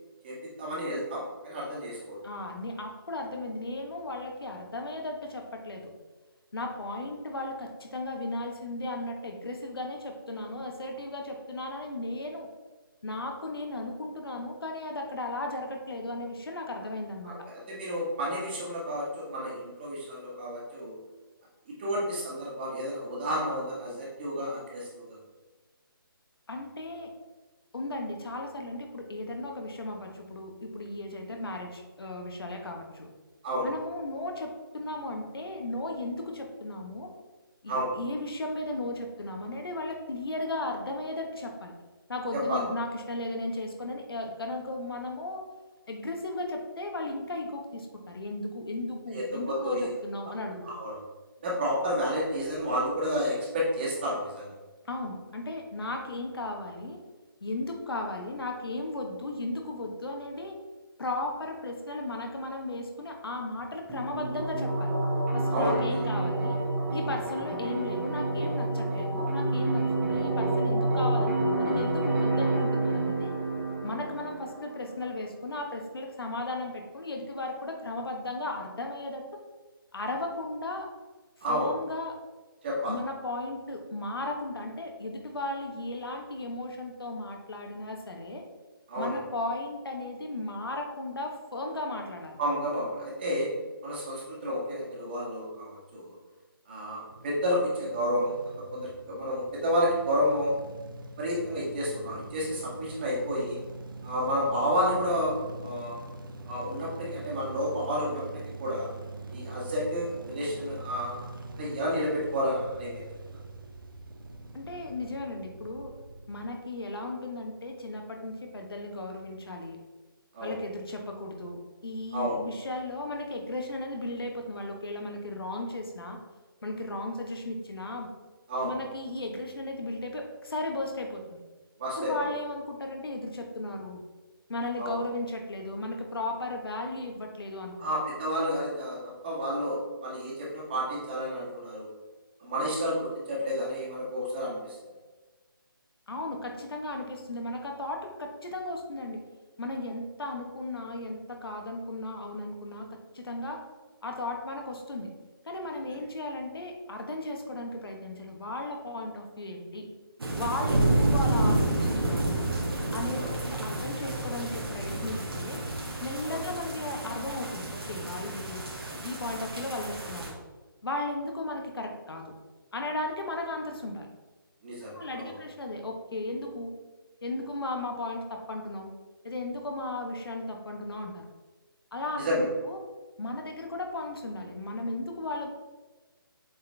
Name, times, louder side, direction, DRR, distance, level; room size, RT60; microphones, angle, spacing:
voice 1, 0.2-2.2 17.2-17.4 17.7-21.0 21.8-25.2 33.4-33.7 37.7-37.9 42.3-42.6 49.1-49.9 50.6-51.0 51.4-54.5 65.5-66.0 81.4-81.7 82.6-82.9 88.9-89.2 92.4-93.5 93.8-96.2 96.7-98.4 98.7-100.5 101.2-103.6 104.0-106.0 106.5-108.9 109.3-111.2 111.6-113.0 120.3-120.6 122.1-122.4 128.5-128.7 131.8-132.1 134.8-135.0 137.8-141.9 142.4-144.8 160.6-160.7 163.2-163.3 166.3-166.4 174.6-175.3 182.1-182.4, equal, 25° right, -5 dB, 1.8 m, -30 dB
voice 2, 2.2-5.9 6.5-12.5 13.0-17.3 26.5-27.1 27.7-33.1 33.6-37.1 37.6-41.7 42.1-45.4 45.9-50.7 54.8-57.0 57.4-60.6 61.0-64.9 65.3-66.6 66.9-73.3 73.8-79.2 79.9-80.9 81.5-82.2 82.9-88.4 89.0-92.4 114.5-115.9 116.3-119.8 120.4-126.2 126.6-128.1 128.6-131.4 132.0-134.0 134.5-137.9 146.1-149.2 149.6-153.6 154.0-155.1 155.4-159.9 160.4-162.4 162.9-165.6 166.0-168.6 168.9-170.4 170.8-172.3 172.7-174.1 174.9-176.7 177.2-178.9 179.2-181.3 181.9-182.3 182.7-182.8 183.2-185.5, left 2 dB, 80° left, 3 dB, 1.3 m, -35 dB
sound 1, 63.9-74.9, right 2 dB, 10° right, 0.8 m, -28 dB
sound 2, 97.1-116.5, right 2 dB, 65° right, 0.8 m, -44 dB
sound 3, 160.2-170.3, right 2 dB, 85° right, 1.8 m, -29 dB
7.7 x 4.2 x 3.4 m, 1.3 s
hypercardioid pair, 170°, 12 cm